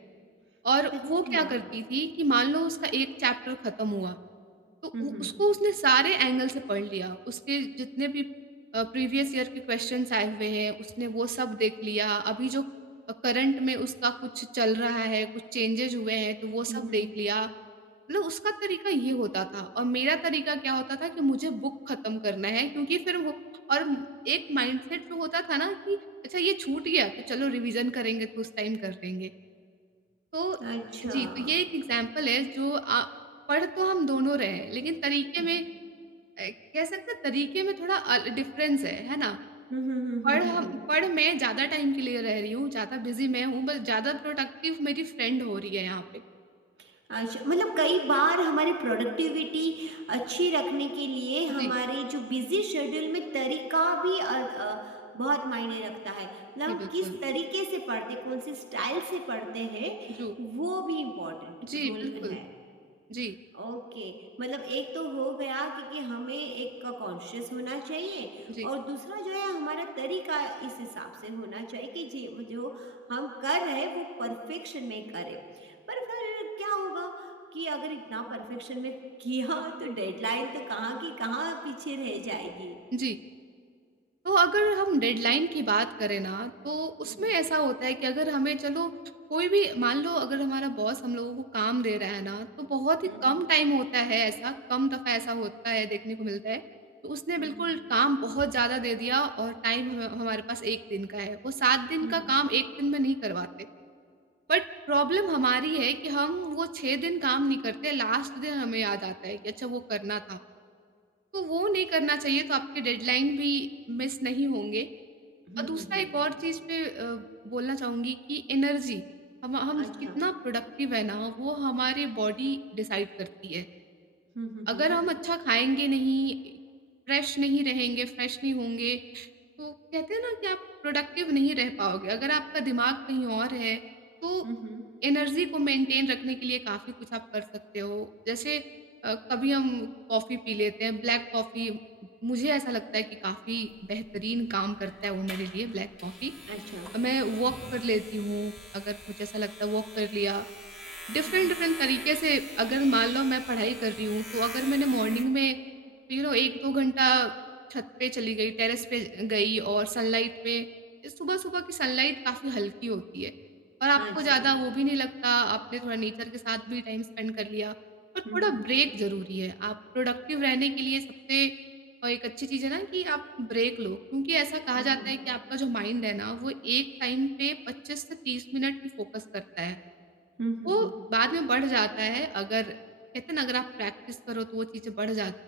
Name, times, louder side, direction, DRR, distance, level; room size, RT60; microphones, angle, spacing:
voice 1, 0.6-4.2 4.8-8.3 8.7-12.7 13.1-17.5 18.1-23.4 23.7-29.3 30.3-30.6 31.0-33.1 33.5-35.7 36.4-39.4 40.2-46.0 51.5-51.7 56.7-57.2 60.2-60.3 61.6-62.4 63.1-63.4 68.5-68.7 82.9-83.2 84.2-88.9 89.3-96.6 97.0-103.7 104.5-110.4 111.3-114.9 115.6-119.0 119.4-119.9 120.2-123.7 124.7-126.4 127.1-129.3 129.6-133.8 134.2-134.5 135.0-137.4 137.7-138.6 139.0-141.8 142.2-146.3 146.9-150.5 151.1-155.6 156.1-157.3 157.7-160.7 161.0-163.3 163.8-167.7 168.1-171.0 171.3-171.5 172.0-179.8 180.7-182.8 183.1-185.4, right 3 dB, 55° right, 12 dB, 0.7 m, -28 dB
voice 2, 4.9-5.3 16.7-17.1 30.6-31.5 35.4-35.5 39.7-40.7 46.8-62.5 63.5-78.9 79.2-82.8 87.0-87.3 93.1-93.2 97.4-97.7 102.0-102.3 115.5-116.2 119.8-120.2 124.4-125.0 134.4-134.8 146.5-146.9 151.3-151.4 164.0-164.4 168.3-168.6 174.8-175.1 180.4-180.9, right 2 dB, 90° right, 4 dB, 1.7 m, -32 dB
sound 1, 143.6-155.2, equal, ahead, 1.6 m, -44 dB
29.5 x 13.5 x 9.8 m, 2.1 s
head